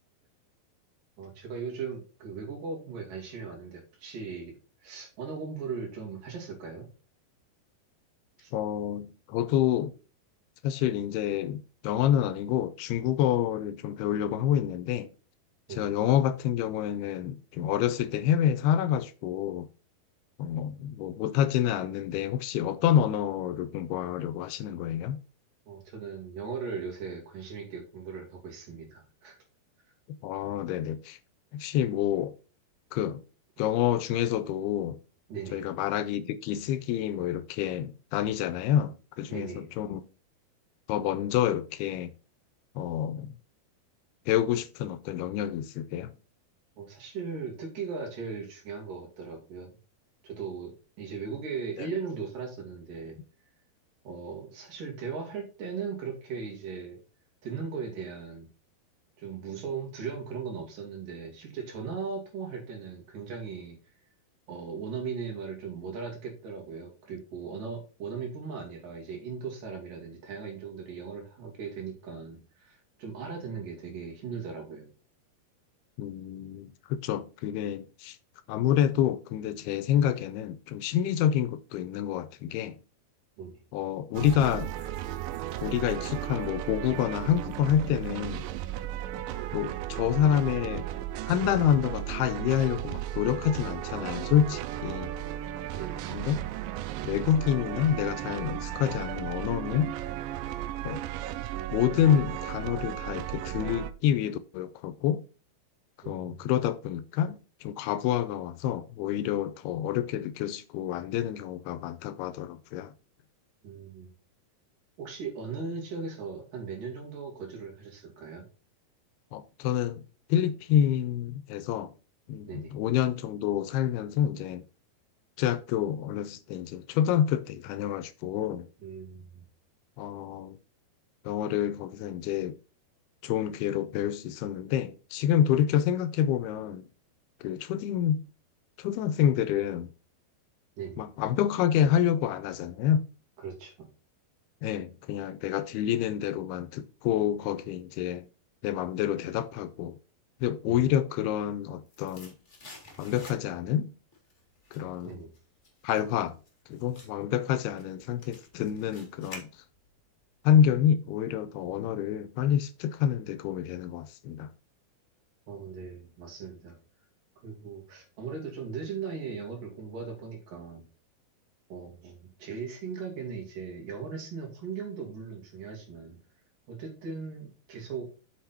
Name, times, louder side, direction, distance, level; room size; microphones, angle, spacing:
voice 1, 1.2-4.6 4.8-6.9 8.4-8.5 15.7-15.9 25.7-29.4 35.3-35.7 39.3-39.7 46.8-49.7 50.2-50.7 51.0-53.2 54.0-57.0 57.4-58.5 59.2-63.8 64.5-74.9 83.4-83.6 95.7-96.1 106.0-106.5 113.6-114.1 115.0-118.4 122.5-122.7 128.8-129.4 140.8-141.1 143.4-143.9 150.7-150.9 155.0-155.3 165.5-166.8 167.4-170.8 171.7-176.2 176.7-178.1, right 5 dB, 60° right, 3.8 m, -38 dB
voice 2, 8.5-9.9 10.6-15.1 15.7-19.7 20.4-25.2 30.2-31.2 31.5-32.3 32.9-33.2 33.6-35.0 35.5-40.0 40.9-42.1 42.8-43.3 44.3-46.1 51.8-51.9 76.0-78.2 78.5-82.8 83.7-84.7 85.6-88.5 89.5-90.9 91.3-95.2 96.1-96.5 97.1-100.0 100.8-101.0 101.7-105.2 106.1-112.9 119.3-120.0 120.3-121.9 122.3-124.7 125.4-128.7 130.0-130.6 131.3-132.6 133.2-136.9 137.4-138.3 138.8-139.9 141.0-143.0 144.6-148.3 148.6-150.0 150.4-152.4 153.0-153.9 154.7-155.2 155.8-156.4 156.7-159.5 160.5-164.5, left 10 dB, 85° left, 2.6 m, -28 dB
sound 1, 84.1-103.9, right 13 dB, 85° right, 2.0 m, -35 dB
sound 2, 151.6-153.8 154.1-160.0 160.3-160.4, left 2 dB, 30° left, 1.4 m, -50 dB
8.0 x 6.0 x 4.3 m
omnidirectional pair, 4.6 m